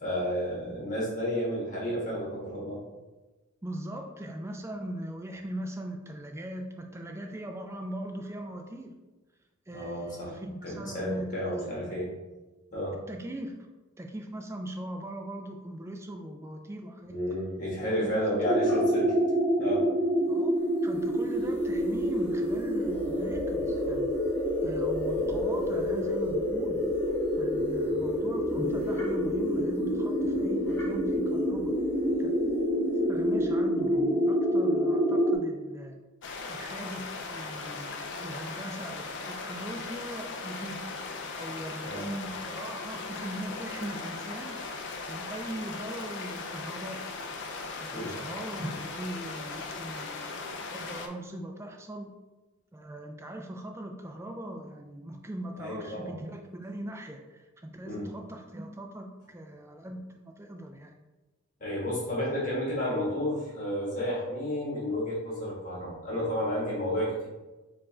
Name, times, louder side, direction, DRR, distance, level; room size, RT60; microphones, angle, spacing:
voice 1, 0.0-2.8 9.7-10.3 10.6-12.1 12.7-13.0 17.1-19.0 19.6-19.8 27.9-28.0 41.8-42.0 47.9-48.1 55.5-56.1 57.8-58.0 61.6-67.3, equal, 35° left, -6 dB, 1.4 m, -31 dB
voice 2, 3.6-8.9 9.7-11.8 13.1-13.7 14.0-17.2 17.9-18.6 20.3-20.6 20.8-24.1 24.6-26.8 27.4-31.8 32.2-32.3 33.1-36.0 36.5-41.0 41.4-44.6 45.1-47.1 47.8-52.1 52.7-60.9, right 1 dB, 10° right, 3 dB, 0.3 m, -40 dB
sound 1, 18.4-35.4, equal, 10° left, 1.2 m, -27 dB
sound 2, 36.2-51.1, left 4 dB, 50° left, 0.5 m, -38 dB
4.3 x 2.5 x 4.2 m, 1.1 s
head